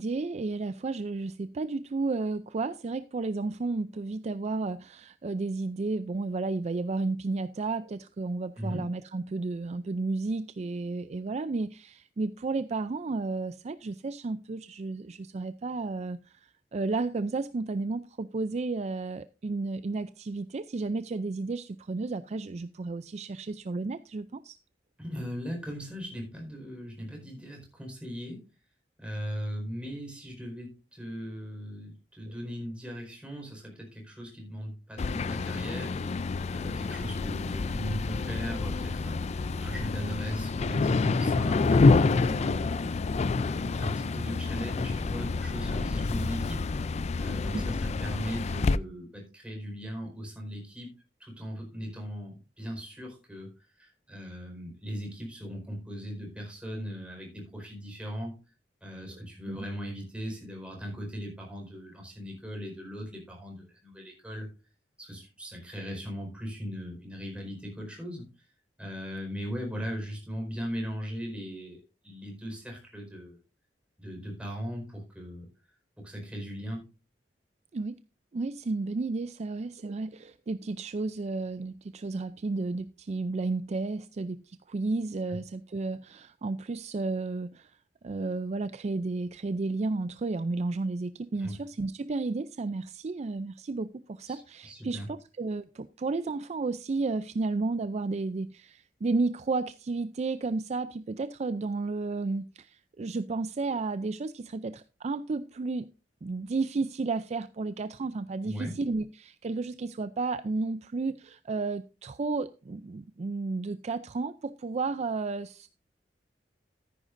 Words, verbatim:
et à la fois je je sais pas du tout, heu, quoi. C'est vrai que pour les enfants, on peut vite avoir, heu heu, des idées. Bon, voilà, il va y avoir une piñata, peut-être qu'on va pouvoir leur Mmh. mettre un peu de un peu de musique et et voilà. Mais mais pour les parents, heu, c'est vrai que je sèche un peu. Je je saurais pas, heu heu, là, comme ça, spontanément proposer, heu, une une activité. Si jamais tu as des idées, je suis preneuse. Après, je je pourrais aussi chercher sur le net, je pense. Heu, là, comme ça, je n'ai pas de je n'ai pas d'idée à te conseiller. Heu, mais si je devais te te donner une direction, ça serait peut-être quelque chose qui demande pas trop de matériel, heu, quelque chose que que tout le monde peut faire, heu, faire, heu, un jeu d'adresse relativement simple, heu, qui a un petit peu de challenge, tu vois? Quelque chose, heu, qui est ludique. Heu, comme ça, ça permet de, bah, de créer du lien au sein de l'équipe, tout en v étant bien sûr que, hem, les équipes seront composées de personnes, heu, avec des profils différents. Heu, ce que tu veux vraiment éviter, c'est d'avoir d'un côté les parents de l'ancienne école et de l'autre les parents de la nouvelle école, parce que ç ça créerait sûrement plus une, une rivalité qu'autre chose. Heu, mais ouais, voilà, justement bien mélanger les les deux cercles de de de parents pour que pour que ça crée du lien. Oui, oui, c'est une bonne idée ça, ouais, c'est vrai. Des petites choses, heu, des petites choses rapides, heu, des petits blind tests, des petits quiz, heu, ça peut, en plus, heu heu, voilà, créer des créer des liens entre eux et en mélangeant les équipes, bien sûr. Ouais, C'est une super idée ça, merci, heu, merci beaucoup pour ça. Puis je super. pense que pour pour les enfants aussi, heu, finalement, d'avoir des des des micro-activités comme ça, puis peut-être dans le je pensais à des choses qui seraient peut-être un peu plus difficiles à faire pour les quatre ans, enfin pas Ouais. difficile, mais quelque chose qui soit pas non plus, heu, trop, mmh, de quatre ans pour pouvoir, heu, s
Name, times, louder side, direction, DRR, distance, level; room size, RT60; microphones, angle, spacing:
voice 1, 0.0-24.6 47.5-47.7 59.5-59.7 77.7-78.0 78.3-87.7 88.0-105.9 106.2-115.7, right 3 dB, 40° right, 13 dB, 0.4 m, -32 dB
voice 2, 8.6-8.9 25.0-28.4 29.0-36.0 36.5-43.0 43.3-46.7 47.2-50.9 51.2-53.5 53.8-58.4 58.8-64.5 65.0-68.3 68.8-73.4 74.0-75.5 76.0-76.9 91.4-91.5 94.3-94.4 94.6-95.1 108.4-108.7, equal, 5° right, 0 dB, 4.6 m, -38 dB
sound 1, 35.0-48.8, left 3 dB, 40° left, 0.4 m, -28 dB
13.5 x 10.0 x 2.6 m, 0.32 s
head